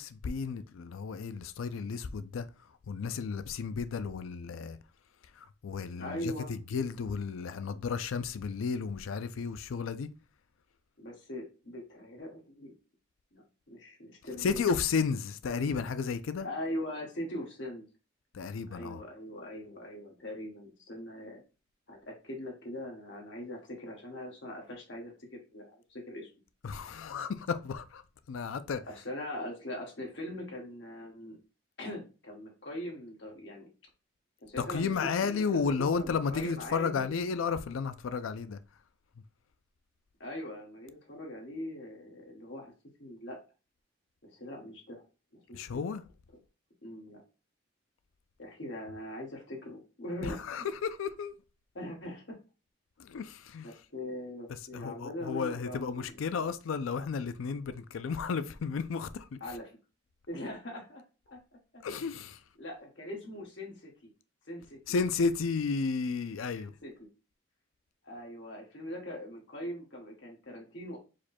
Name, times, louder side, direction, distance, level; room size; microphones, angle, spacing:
voice 1, 0.0-2.5 2.9-4.8 5.4-10.1 14.4-16.5 18.3-19.0 26.6-28.0 28.3-28.8 34.6-38.6 45.5-46.0 50.2-51.4 53.0-53.7 54.7-59.4 61.8-62.4 64.9-66.7, left 5 dB, 85° left, 0.4 m, -33 dB
voice 2, 5.9-6.5 11.0-12.7 13.3-14.6 16.4-17.9 18.7-21.4 21.9-26.3 28.9-31.4 31.8-33.7 34.4-37.1 40.2-42.7 43.0-43.4 44.2-45.0 45.3-45.9 46.8-47.2 48.4-50.6 51.7-52.4 53.6-56.5 59.4-59.7 60.3-61.4 62.6-64.1 64.5-64.8 66.6-67.1 68.0-71.0, left 1 dB, 65° left, 1.6 m, -41 dB
4.9 x 2.2 x 4.2 m
head